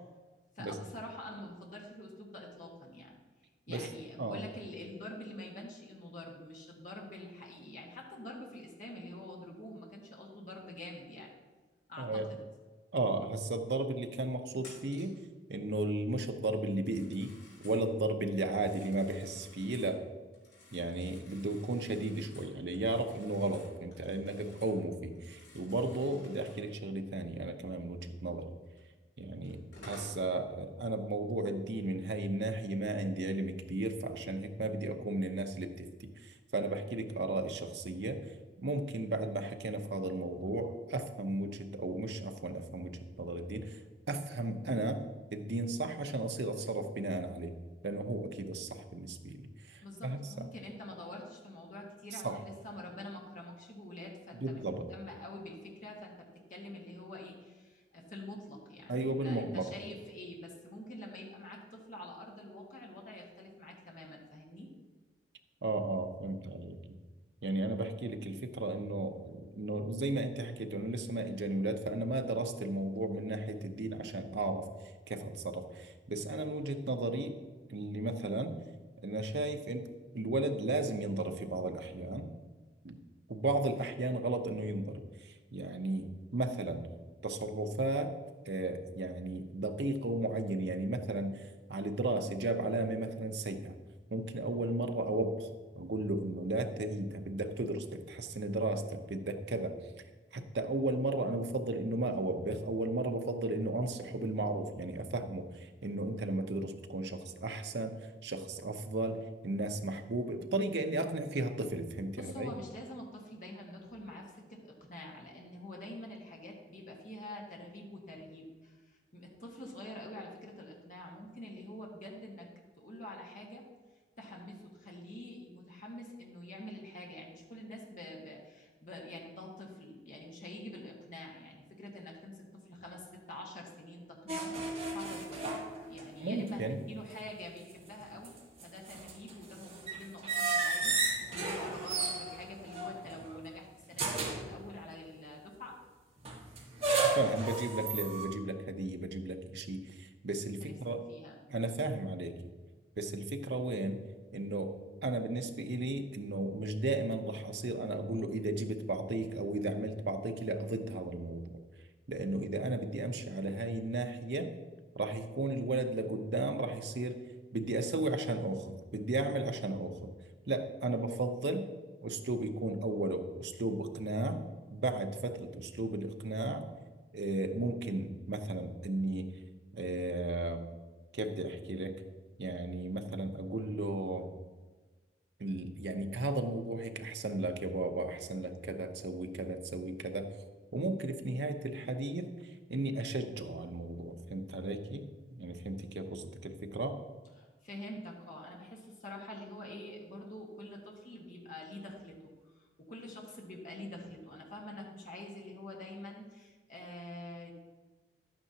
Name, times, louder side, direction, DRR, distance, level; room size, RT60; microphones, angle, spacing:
voice 1, 0.5-3.1 3.7-11.3 11.9-12.4 49.8-64.7 112.0-122.5 122.8-123.6 124.2-135.6 135.9-138.3 138.6-145.8 150.6-150.7 151.1-151.4 197.4-202.2 202.4-207.5, left 1 dB, 45° left, -1 dB, 1.6 m, -47 dB
voice 2, 12.0-12.3 12.9-15.1 15.5-20.0 20.7-28.5 29.2-38.2 38.6-43.8 44.1-45.0 45.3-47.5 47.8-50.3 52.1-52.4 54.3-54.9 58.9-59.7 65.6-67.0 67.4-74.7 75.1-77.3 77.7-78.6 79.0-79.9 80.1-82.3 82.8-83.0 83.3-86.8 87.2-88.1 88.5-93.7 94.1-95.5 95.7-99.7 100.3-112.5 136.2-136.8 147.2-151.0 151.5-152.3 153.0-154.0 154.3-154.7 155.0-161.4 162.1-164.5 165.0-167.2 167.5-170.1 170.5-171.7 172.0-174.4 174.7-176.7 177.1-179.3 179.7-180.6 181.1-181.9 182.4-184.3 185.4-190.3 190.7-192.3 192.7-195.0 195.3-197.0, right 2 dB, 70° right, 7 dB, 0.7 m, -35 dB
Telephone, 14.6-15.2 16.7-17.9 18.4-20.0 20.3-24.8 25.1-26.7 28.8-28.9 29.4-30.2, left 2 dB, 75° left, 3.2 m, -55 dB
Rusty oven door, 134.3-136.2 136.5-136.6 138.0-143.4 143.9-144.5 146.2-148.3, right 3 dB, 35° right, 1.5 m, -34 dB
11.0 x 8.8 x 2.8 m, 1.3 s
head